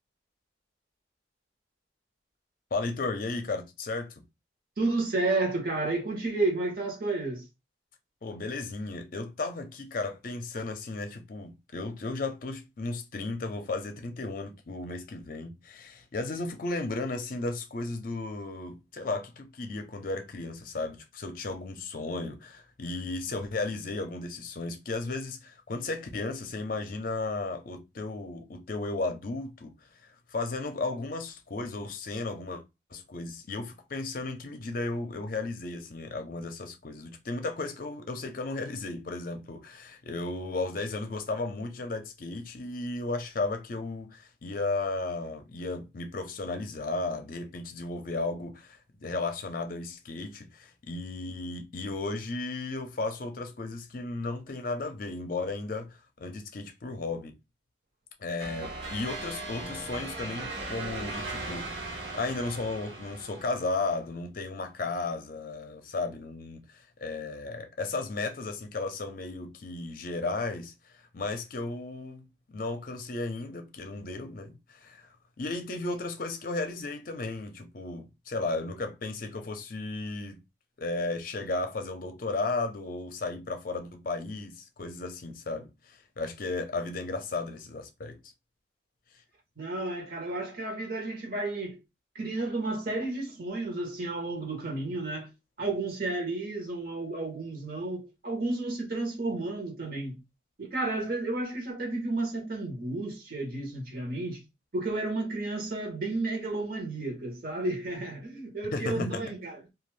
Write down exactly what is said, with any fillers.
Fala, Heitor. E aí, cara, tudo certo? Tudo certo, cara. E contigo aí, como é que estão as coisas? Pô, belezinha. Eu tava aqui, cara, pensando assim, né? Tipo, eu, eu já tô nos trinta, vou fazer trinta e um ano o mês que vem. E às vezes eu fico lembrando, assim, das coisas do... Sei lá, o que que eu queria quando eu era criança, sabe? Tipo, se eu tinha algum sonho e se eu realizei algum desses sonhos. Porque às vezes, quando você é criança, você imagina o teu, o teu eu adulto fazendo algumas coisas ou sendo algumas coisas. E eu fico pensando em que medida eu, eu realizei, assim, algumas dessas coisas. Tipo, tem muita coisa que eu, eu sei que eu não realizei. Por exemplo, eu aos dez anos gostava muito de andar de skate e eu achava que eu ia, ia me profissionalizar, de repente desenvolver algo relacionado ao skate. E, e hoje eu faço outras coisas que não tem nada a ver, embora ainda ande de skate por hobby. É, e outros, outros sonhos também, como do tipo, ainda não sou, não sou casado, não tenho uma casa, sabe? Não, é, essas metas, assim, que elas são meio que gerais, mas que eu não alcancei ainda, porque não deu, né? E aí teve outras coisas que eu realizei também, tipo, sei lá, eu nunca pensei que eu fosse é, chegar a fazer um doutorado ou sair para fora do país, coisas assim, sabe? Eu acho que é- a vida é engraçada nesses aspectos. Não, é, cara, eu acho que a vida a gente vai criando uma série de sonhos assim ao longo do caminho, né? Alguns se realizam, al- alguns não, alguns vão se transformando também. E, cara, às vezes eu acho que eu já até vivi uma certa angústia disso antigamente, porque eu era uma criança bem megalomaníaca, sabe? Eu tinha o sonho, cara.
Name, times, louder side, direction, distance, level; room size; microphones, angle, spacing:
voice 1, 2.7-4.1 8.2-29.7 30.0-32.6 32.9-57.3 58.2-70.7 71.1-75.1 75.4-80.4 80.8-88.2 108.7-109.2, left 3 dB, 50° left, 0.5 m, -34 dB
voice 2, 4.8-7.5 89.6-91.8 92.1-95.3 95.6-100.2 100.6-104.4 104.7-109.6, right 2 dB, 50° right, 0.9 m, -32 dB
sound 1, 58.4-63.9, right 2 dB, 75° right, 1.2 m, -38 dB
2.6 x 2.3 x 3.1 m
head